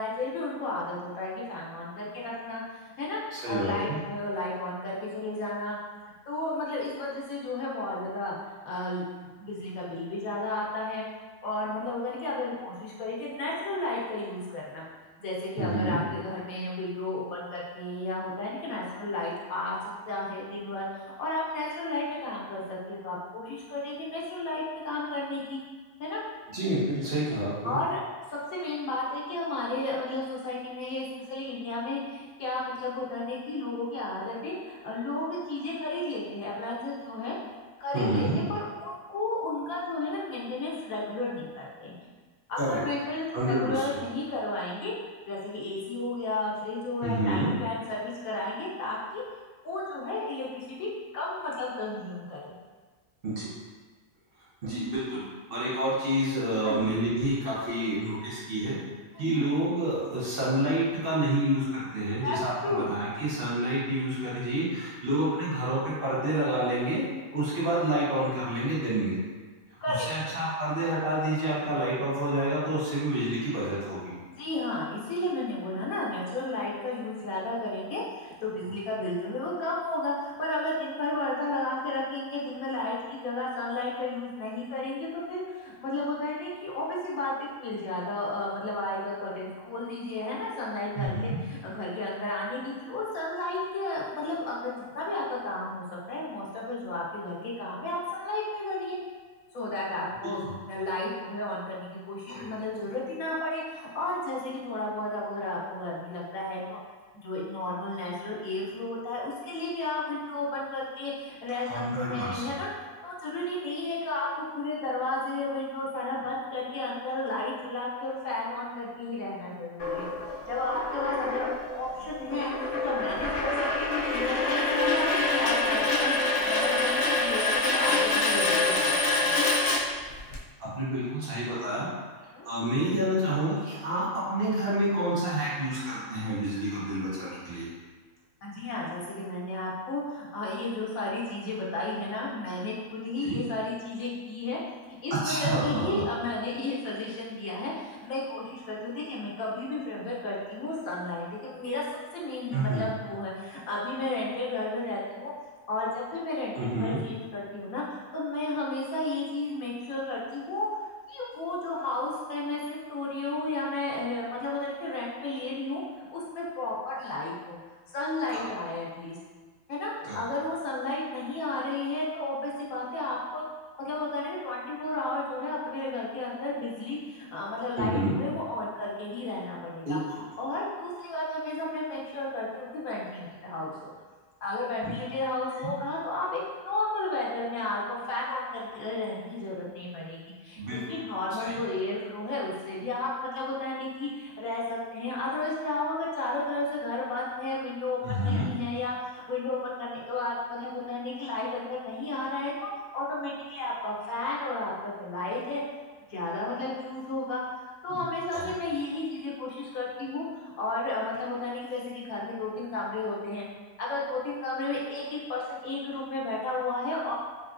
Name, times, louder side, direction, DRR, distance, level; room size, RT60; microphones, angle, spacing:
voice 1, 0.0-3.2 3.5-5.8 6.3-11.0 11.4-14.8 15.2-19.8 20.1-25.6 26.0-26.2 27.6-28.0 28.3-37.4 37.8-41.9 42.5-44.9 45.3-49.2 49.6-52.5 56.6-57.0 59.1-59.5 62.2-62.4 62.6-62.9 67.6-67.7 69.8-70.1 74.2-99.0 99.5-100.4 100.7-106.8 107.1-120.1 120.5-121.5 121.7-128.9 129.2-129.4 132.3-132.5 138.4-144.6 145.0-151.8 152.1-155.3 155.7-160.8 161.1-165.8 166.1-167.6 167.9-169.2 169.7-173.4 173.8-180.0 180.4-183.9 184.4-205.6 206.1-207.4 207.8-213.4 213.8-217.1, left 2 dB, 90° left, -5 dB, 1.2 m, -33 dB
voice 2, 3.3-4.0 15.6-16.0 26.5-27.8 37.9-38.4 42.6-42.8 43.3-44.0 47.0-47.5 53.2-53.5 54.6-55.2 55.5-58.8 59.2-67.0 67.3-69.2 69.9-74.2 91.0-91.4 100.2-100.5 102.3-102.4 111.6-112.5 130.6-131.9 132.4-137.7 143.2-143.4 145.2-146.0 152.5-152.8 156.6-157.0 168.3-168.5 170.1-170.2 177.8-178.2 179.8-180.2 184.8-184.9 185.6-185.7 190.6-190.8 191.4-191.5 198.0-198.5 207.9-208.0 208.4-208.5, right 1 dB, 50° right, -8 dB, 0.9 m, -29 dB
sound 1, 119.8-130.4, left 2 dB, 65° left, 0.8 m, -26 dB
3.6 x 2.2 x 2.4 m, 1.4 s
omnidirectional pair, 1.4 m